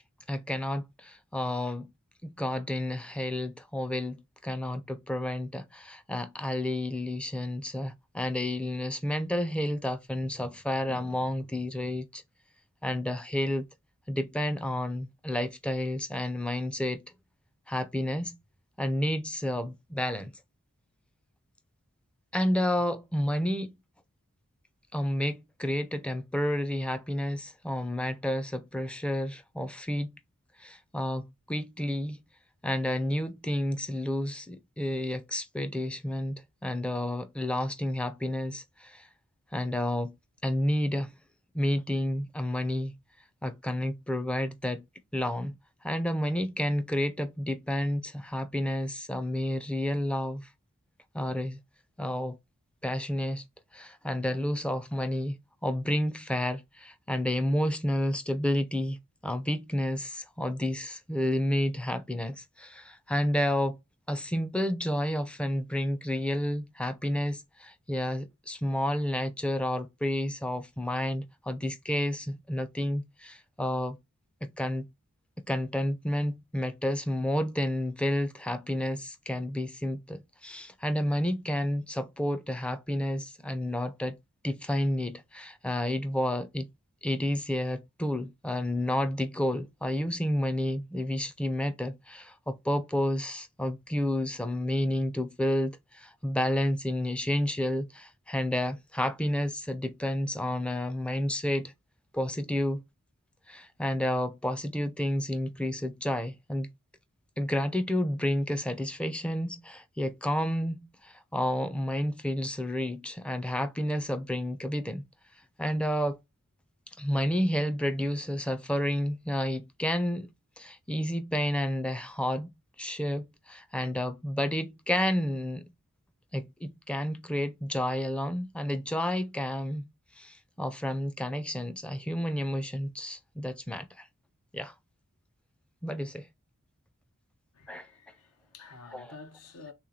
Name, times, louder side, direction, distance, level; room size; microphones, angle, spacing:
voice 1, 0.3-1.9 2.2-12.2 12.8-13.7 14.1-17.0 17.7-18.4 18.8-20.3 22.3-23.7 24.9-30.1 30.6-32.2 32.6-39.1 39.5-40.2 40.4-41.1 41.5-42.9 43.4-44.9 45.1-45.5 45.8-50.5 51.1-51.6 52.0-52.4 52.8-53.4 53.7-55.4 55.6-63.8 64.1-74.0 74.4-74.9 75.5-84.2 84.4-86.7 87.0-101.7 102.1-102.8 103.5-106.7 107.4-115.0 115.6-116.2 117.0-120.3 120.6-125.7 126.3-129.9 130.2-134.1 134.5-134.7 135.8-136.3 137.7-137.9 138.9-139.1, left 1 dB, 5° left, 0.4 m, -30 dB
voice 2, 137.5-139.7, left 4 dB, 75° left, 0.8 m, -49 dB
3.4 x 3.0 x 3.8 m
head